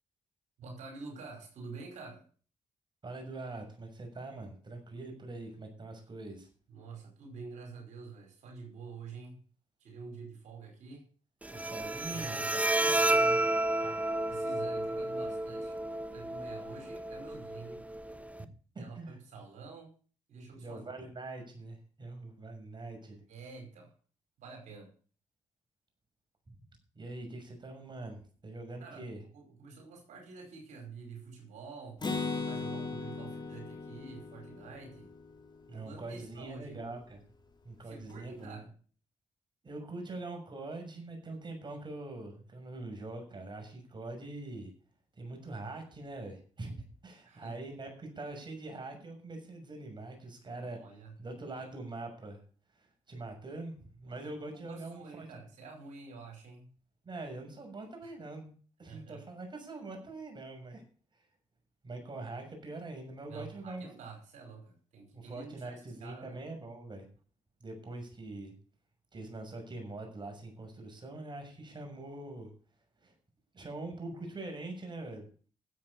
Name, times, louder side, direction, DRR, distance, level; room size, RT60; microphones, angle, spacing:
voice 1, 0.6-2.2 4.9-5.0 6.7-9.4 9.8-11.1 12.1-12.5 13.7-15.8 16.1-17.8 18.8-19.9 20.3-20.8 23.3-23.9 24.4-24.9 28.8-29.1 29.3-35.1 35.7-37.0 37.8-38.7 47.2-47.6 50.6-51.1 51.5-51.7 54.1-54.2 54.5-56.7 58.0-58.1 58.9-59.2 63.3-66.4, right 4 dB, 85° right, 2 dB, 5.3 m, -48 dB
voice 2, 3.0-6.5 11.5-13.5 18.7-19.2 20.5-23.2 26.5-26.6 26.9-29.2 35.7-37.2 37.6-38.6 39.6-44.7 45.2-46.7 47.0-50.8 51.2-52.4 52.8-55.3 57.0-58.5 58.8-60.8 61.8-63.9 65.1-67.1 67.6-68.5 69.1-72.5 73.0-73.1 73.5-75.3, right 2 dB, 40° right, 3 dB, 6.6 m, -43 dB
Bowed string instrument, 11.4-18.4, right 1 dB, 10° right, 1.1 m, -31 dB
Acoustic guitar, 32.0-35.7, left 4 dB, 35° left, 2.5 m, -38 dB
13.5 x 7.9 x 7.1 m, 0.41 s
cardioid pair, 70°, 12 cm